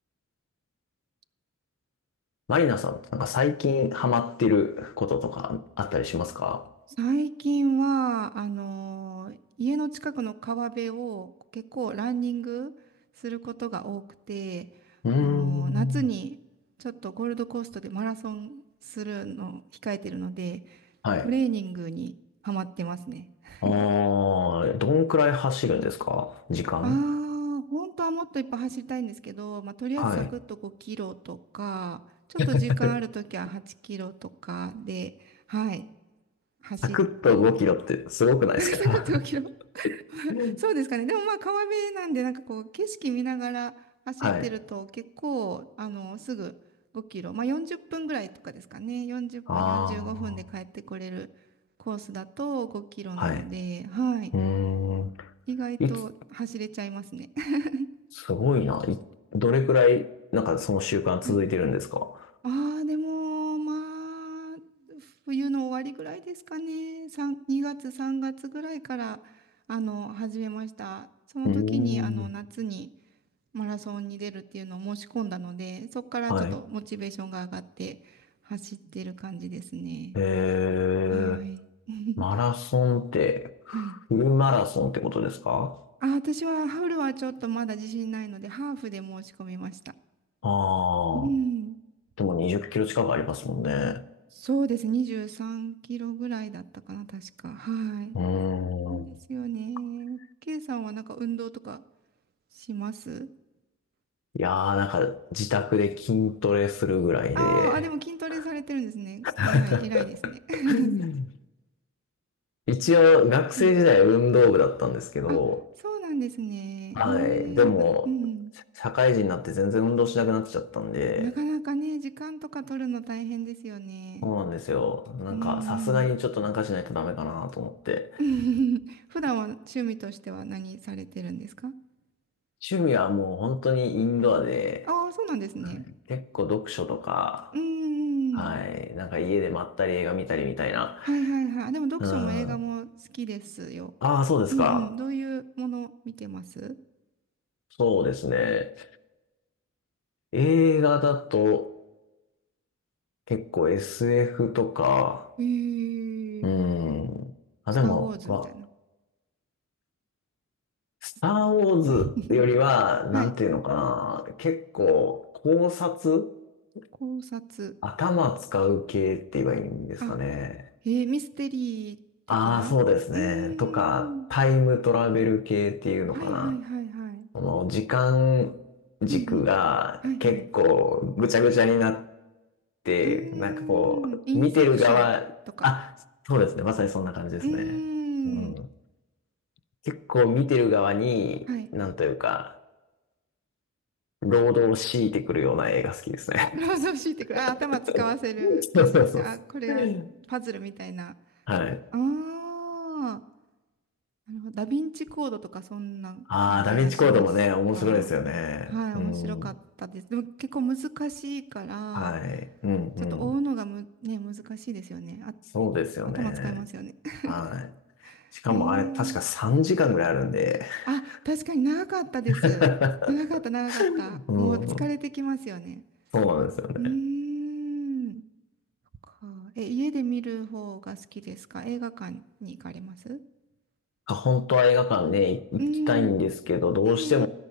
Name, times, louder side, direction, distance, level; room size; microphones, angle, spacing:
voice 1, 2.5-6.7 15.0-16.1 21.0-21.3 23.6-27.0 30.0-30.3 32.4-33.0 36.9-39.0 39.8-40.0 40.3-40.6 44.2-44.5 49.5-50.4 53.2-53.4 54.3-55.1 55.8-56.0 58.3-59.0 59.3-62.2 71.4-72.3 76.3-76.6 80.1-81.4 82.2-83.8 84.1-85.8 90.4-91.3 92.2-94.0 98.1-99.1 104.3-107.8 108.3-108.4 109.4-110.3 110.7-111.2 112.7-115.6 117.0-118.1 118.8-121.3 124.2-128.1 132.6-134.9 136.1-137.5 138.4-141.1 142.0-142.6 144.0-144.9 147.8-148.9 150.3-151.7 153.3-155.3 156.4-157.3 157.7-158.5 161.0-166.3 167.8-170.6 172.3-176.5 177.3-178.6 179.0-182.0 182.9-184.1 184.3-185.3 185.6-185.9 186.3-187.7 188.3-188.6 189.9-191.5 191.7-192.5 194.2-196.6 197.9-198.1 198.4-199.3 199.7-200.1 201.5-201.8 206.3-209.5 211.9-213.3 215.5-216.6 217.3-217.7 218.4-220.9 222.3-223.1 223.7-224.9 226.1-226.8 234.1-237.3, left 6 dB, 65° left, 0.4 m, -24 dB
voice 2, 7.0-12.7 13.2-14.7 15.2-16.4 16.8-20.8 21.2-22.1 22.4-23.7 26.8-32.0 32.3-35.8 36.6-37.0 37.3-37.6 38.6-39.5 39.7-43.7 44.1-46.5 46.9-51.3 51.8-54.3 55.5-57.9 61.2-61.4 62.4-64.6 64.9-69.2 69.7-71.1 71.3-72.9 73.5-78.0 78.5-80.2 81.1-82.3 83.7-84.0 86.0-89.8 91.1-91.8 94.4-98.2 98.6-100.2 100.5-101.8 102.7-103.3 107.3-111.0 113.6-113.7 115.3-115.4 115.8-117.7 118.1-118.5 121.2-124.3 125.3-126.1 128.2-131.7 134.9-135.8 137.5-138.6 141.0-143.9 144.5-146.8 155.4-156.5 157.8-158.7 161.9-162.4 163.1-163.3 167.0-167.7 170.0-170.1 170.8-172.0 172.4-172.7 173.1-174.3 176.1-177.3 179.1-179.5 180.0-180.4 183.0-185.1 185.6-185.7 187.4-188.6 191.5-191.7 196.5-199.9 200.3-201.1 201.9-203.2 204.3-207.3 207.7-208.1 208.7-212.1 213.2-215.3 216.2-217.5 218.0-219.2 220.9-222.7 223.1-225.8 226.8-228.2 229.2-233.2 235.6-236.1 236.9-237.3, right 5 dB, 45° right, 0.3 m, -31 dB
12.5 x 5.2 x 6.9 m
head